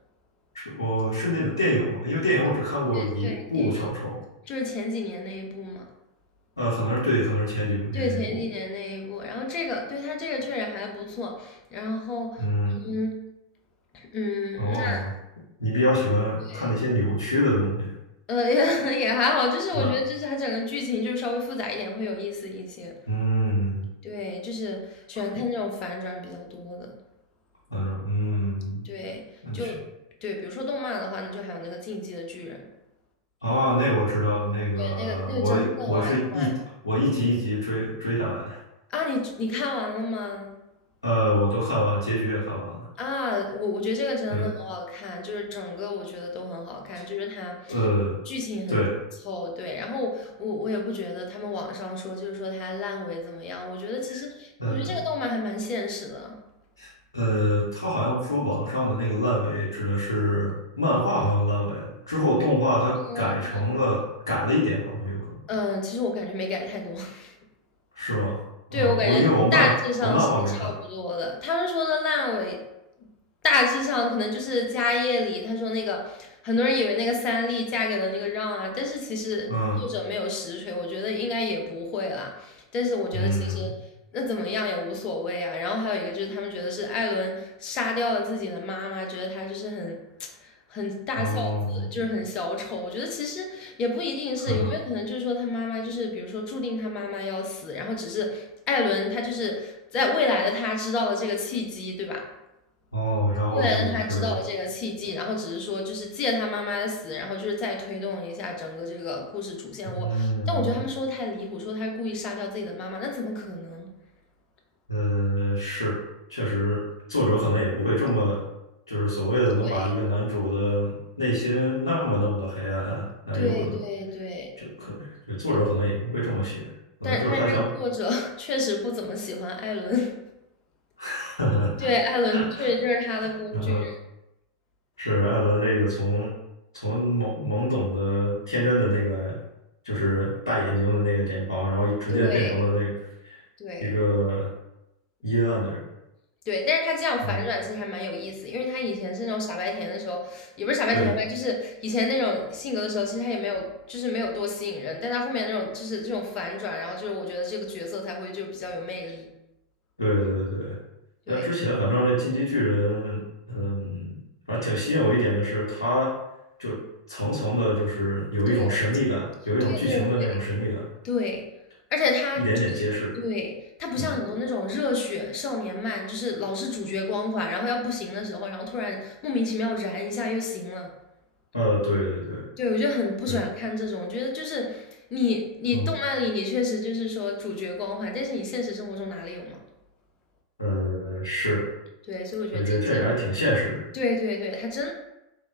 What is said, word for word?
是我是那个电影吗？因为电影我只看过对对，电一部影，小丑。就是前几年那一部嘛。呃，可能是对，可能是前几年对，那部。前几年那一部，然后这个对他这个确实还不错，然后嗯。嗯嗯，那哦，你比较喜欢看那些扭曲的东西。呃，也也还好，就是我觉得是吧？就是它整个剧情就稍微复杂一点会有意思一些。嗯。对，就是喜欢看这种反转比较多的。反正嗯，对，就那是。对，比如说动漫的话，那就还有那个《进击的巨人》。哦，那个我知道，那对，那个那个个我真的我好是一看。我一集一集追追下来。啊，你你看完了吗？呃，我都看完了，结局也看完了。啊，我我觉得这个真的对。很好看，就是整个我觉得都很好看，就是它呃，剧情很紧对。凑，对，然后我我也不觉得他们网上说就是说它烂尾怎么样，我觉得其实我觉得这个嗯。动漫还蛮现实的。呃，他好像说网上的那个烂尾指的是漫画，好像烂尾之后动画它改成了改了一点嘛，会有可能。嗯，其实我感觉没改太多。是吗？对，我啊，我因为感觉我漫大致我漫画上是没看。差不多的。他们说的烂尾，大致上可能就是家业里，他说那个很多人以为那个三丽嫁给了那个让啊，但是其实作嗯。者没有实锤，我觉得应该也不会啦。但是我觉得其实嗯。那怎么样也无所谓啊。然后还有一个就是他们觉得是艾伦杀掉了自己的妈妈，觉得他就是很很大孝子，哦。就是很小丑。我觉得其实也不一定是，有没有可能就是说他妈妈就是比如说注定他妈妈要死，然后只是艾伦他就是在未来的他知道了这个契机，对吧？哦，然后未来的他知道就是了这个契机，然后只是说就是借他妈妈的死，然后就是再推动一下整个这个故事主线。我，但我觉得他们嗯。说的太离谱，说他是故意杀掉自己的妈妈，那怎么可能？呃，是，确实作者可能也不会这么就是所谓的能把一对，个男主的内心那么那么的黑暗，男友的对对对。这可这作者可能也不会这么写，可能但但就是他想 是这个作者确实不怎么喜欢艾伦。对，艾伦确实就是他的工具嗯。人。是艾伦这个从从懵懵懂的天真的那个就是大眼睛的那个脸庞，然后直渐变成了对那一对。个阴暗的人。对，但是他这样反嗯。转其实还蛮有意思，因为他以前是那种傻白甜的时候，也不是傻白甜对。吧，就是以前那种性格的时候，其实他也没有，就是没有多吸引人，但他后面那种就是这种反转，然后就是我觉得这个角色才会就比较有魅力。对对对。那之对。前反正这进击巨人，嗯，反正挺吸引我一点的是，它就层层的就是有一种对，神秘感，有一种剧对对情的那种神秘感。对，对，而且他就一点点揭示。是对，他不像很嗯。多那种热血少年漫，就是老是主角光环，然后要不行的时候，然后突然莫名其妙燃一下又行了。呃，对对对。对，我就很不喜对。欢看这种，我觉得就是你你动嗯。漫里你确实就是说主角光环，但是你现实生活中哪里有嘛？呃，是。对，所以我觉得我觉得这个还挺现实的。对对对，他真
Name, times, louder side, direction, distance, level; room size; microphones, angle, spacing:
voice 1, 0.5-4.2 6.6-8.4 12.4-12.8 14.6-15.1 15.6-17.9 19.8-19.9 23.1-23.9 27.7-28.8 29.4-29.7 33.4-36.5 36.8-38.6 41.0-42.9 44.3-44.5 47.7-48.1 48.7-48.9 54.6-54.9 56.8-64.0 64.3-65.4 67.9-68.4 68.7-69.7 70.0-70.7 79.5-79.8 83.1-83.7 91.2-91.9 94.5-94.7 102.9-104.4 109.8-110.7 114.9-116.0 116.3-116.8 117.1-118.4 118.9-123.7 124.6-126.7 127.0-127.7 131.0-131.9 132.3-132.7 133.5-133.8 135.0-136.3 136.7-139.4 139.8-142.9 143.2-143.4 143.8-144.5 145.2-145.8 147.2-147.4 150.9-151.1 160.0-160.8 161.3-163.2 163.5-164.2 164.5-166.1 166.6-166.8 167.1-170.9 172.4-173.1 173.9-174.1 181.5-182.4 183.3-183.4 185.7-185.9 190.6-191.7 192.5-193.8, equal, 90° left, 0.7 m, -25 dB
voice 2, 2.9-3.8 4.5-5.9 7.9-13.3 13.9-15.0 16.4-16.7 18.3-23.0 24.0-27.0 28.8-29.8 30.2-32.7 34.8-36.6 38.9-40.5 43.0-47.9 48.3-48.8 49.2-56.4 63.1-63.6 65.5-67.3 68.7-69.3 69.5-72.7 73.0-73.1 73.4-102.3 103.5-113.9 119.6-119.9 123.3-124.5 127.0-130.2 131.8-134.0 142.1-142.5 143.6-144.0 146.5-159.3 161.3-161.5 168.5-168.8 169.6-170.3 171.0-171.5 171.9-172.5 173.1-180.9 182.6-189.6 192.1-193.0 193.9-194.9, left 3 dB, 35° left, 0.6 m, -29 dB
3.1 x 2.1 x 3.3 m
figure-of-eight pair, 85°, 2 cm